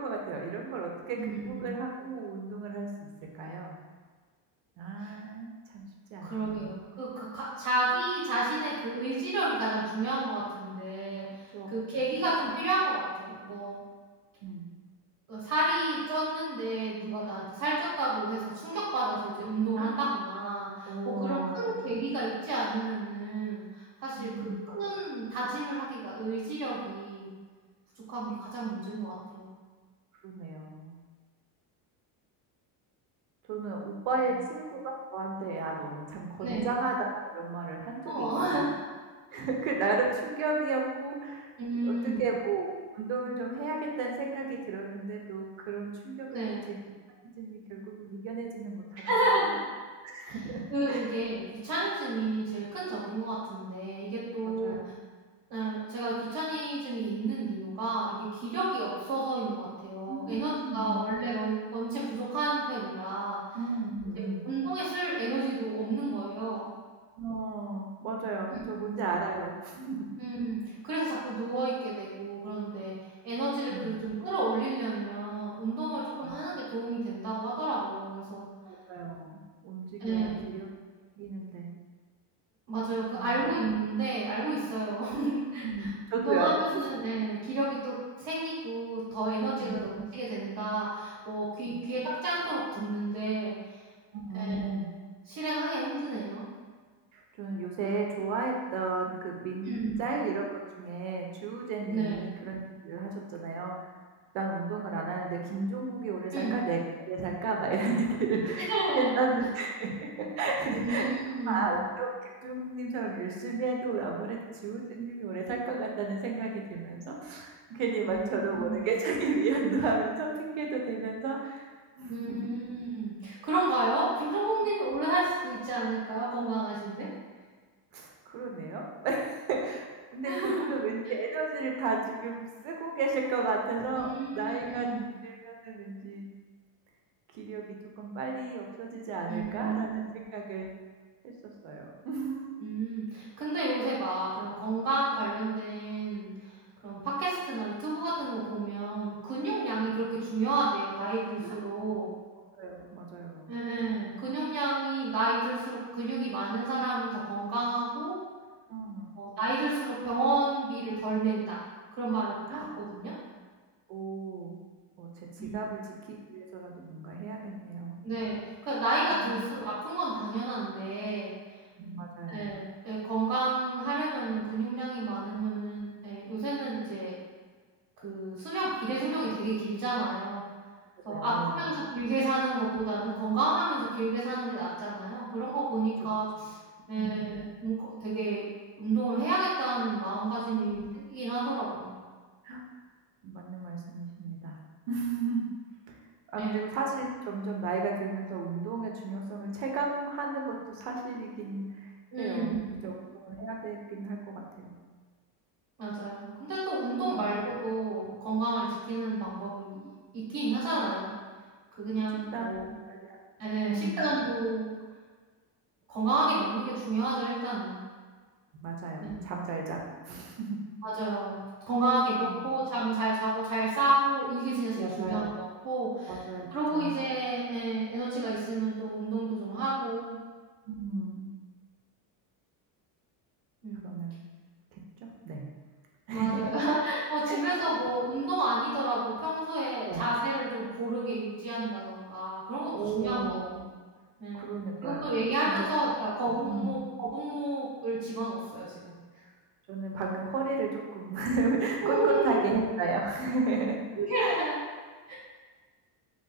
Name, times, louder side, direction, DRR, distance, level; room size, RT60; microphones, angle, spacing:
voice 1, 0.0-1.2 1.4-3.1 3.3-3.8 4.8-5.9 6.1-6.7 11.5-11.7 12.2-12.3 14.4-14.7 19.8-20.0 20.8-21.9 24.2-24.7 30.2-31.0 33.5-34.8 35.1-38.7 39.3-41.5 41.8-46.4 47.4-49.1 49.4-49.5 50.0-51.0 54.4-55.0 60.1-61.0 63.5-64.5 67.2-70.1 73.7-73.9 76.2-76.3 78.6-80.7 81.2-81.7 83.1-83.5 85.6-86.8 89.6-89.8 91.6-91.8 94.1-94.9 97.1-100.5 100.8-103.9 104.3-106.8 107.1-111.1 111.5-121.6 122.0-122.4 127.9-134.9 135.2-136.3 137.3-140.7 141.4-142.5 151.4-151.6 152.6-153.5 158.7-159.1 162.5-162.7 163.9-164.6 165.0-168.0 169.1-169.4 171.8-172.4 181.1-181.7 186.9-187.3 190.5-190.8 192.4-192.6 193.2-194.6 194.9-195.5 195.9-196.0 196.3-201.9 202.2-204.7 207.1-207.4 212.3-212.6 212.9-213.2 213.6-214.1 218.6-220.6 222.2-222.5 224.8-225.3 226.1-227.0 230.7-231.3 233.8-234.2 234.7-234.8 235.2-235.4 236.1-236.5 237.3-237.4 237.7-237.8 239.8-240.0 242.7-243.7 244.3-245.1 245.5-245.7 245.9-246.1 246.4-246.8 249.7-253.8 254.2-254.4, right 4 dB, 70° right, 0 dB, 0.9 m, -33 dB
voice 2, 1.1-1.7 5.0-5.1 6.2-13.8 15.3-27.3 28.1-29.5 34.3-34.4 36.4-36.7 38.0-38.7 39.3-39.4 41.6-42.3 46.3-46.7 49.0-49.6 50.2-50.4 50.7-54.8 55.5-63.4 64.2-66.7 68.5-68.6 70.2-72.9 73.2-78.5 80.0-80.4 82.7-93.5 94.3-94.9 95.3-96.5 99.6-100.0 101.9-102.2 106.3-106.5 108.7-109.2 110.7-111.8 118.0-118.9 122.1-127.1 130.2-130.8 133.9-135.0 139.3-140.1 142.6-146.5 146.8-152.1 153.5-158.1 159.2-161.6 161.9-162.3 162.8-163.1 165.4-165.7 168.0-168.4 168.7-171.3 172.3-177.1 178.0-180.4 181.0-186.6 186.9-188.4 188.8-190.8 191.1-191.9 196.4-196.6 202.1-202.8 205.8-211.1 211.8-212.7 213.4-214.7 215.9-217.8 219.0-219.3 220.1-220.2 220.8-221.4 221.7-226.3 226.5-230.2 233.6-233.9 236.1-243.3 244.2-249.2 251.8-252.4 253.9-254.5 255.1-255.2, right 2 dB, 55° right, -8 dB, 1.2 m, -31 dB
3.2 x 2.6 x 4.0 m, 1.4 s
cardioid pair, 130°, 48 cm